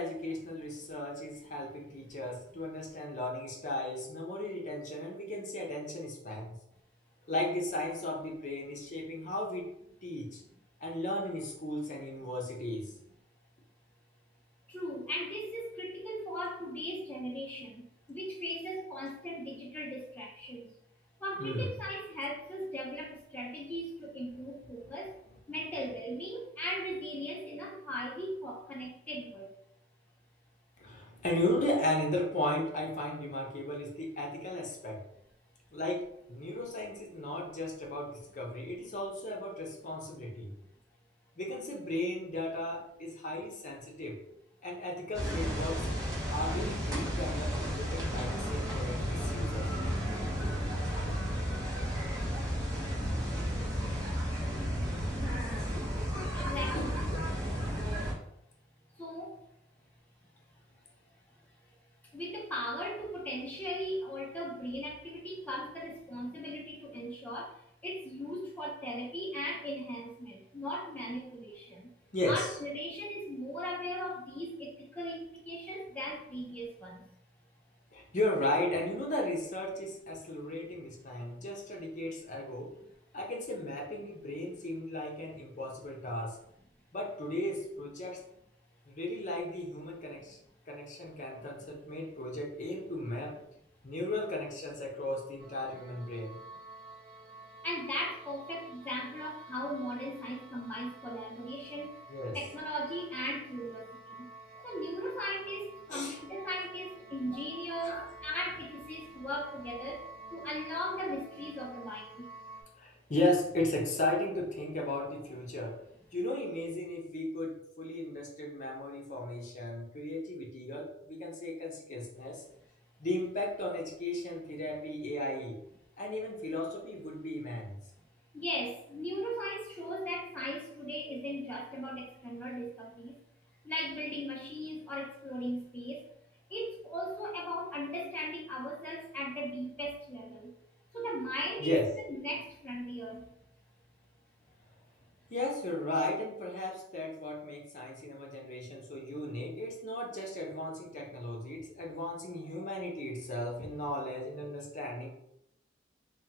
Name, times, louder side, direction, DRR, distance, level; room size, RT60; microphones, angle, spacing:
voice 1, 0.0-6.5 7.3-9.7 10.0-10.4 10.8-12.9 21.4-21.7 30.8-35.0 35.7-40.5 41.4-44.2 44.6-45.9 46.3-49.7 51.0-51.6 56.7-57.6 72.1-72.5 77.9-82.7 83.1-86.4 86.9-88.2 88.9-90.4 90.7-93.4 93.8-96.4 102.1-102.4 105.9-106.2 107.3-107.4 107.8-108.1 112.8-115.8 116.1-122.4 123.0-125.6 126.0-127.8 141.6-141.9 145.3-155.1, left 1 dB, 45° left, 0 dB, 0.7 m, -35 dB
voice 2, 14.7-20.7 21.2-25.1 25.5-29.5 56.3-56.9 58.9-59.4 62.1-71.9 72.3-77.1 97.6-102.0 102.3-104.3 104.6-112.3 128.3-133.2 133.6-136.1 136.5-140.5 140.9-143.3, equal, 10° left, -4 dB, 0.4 m, -38 dB
sound 1, 45.1-58.1, equal, 20° right, 0.8 m, -33 dB
sound 2, 95.4-112.6, right 3 dB, 55° right, 0.8 m, -51 dB
3.5 x 2.2 x 2.8 m, 0.76 s
head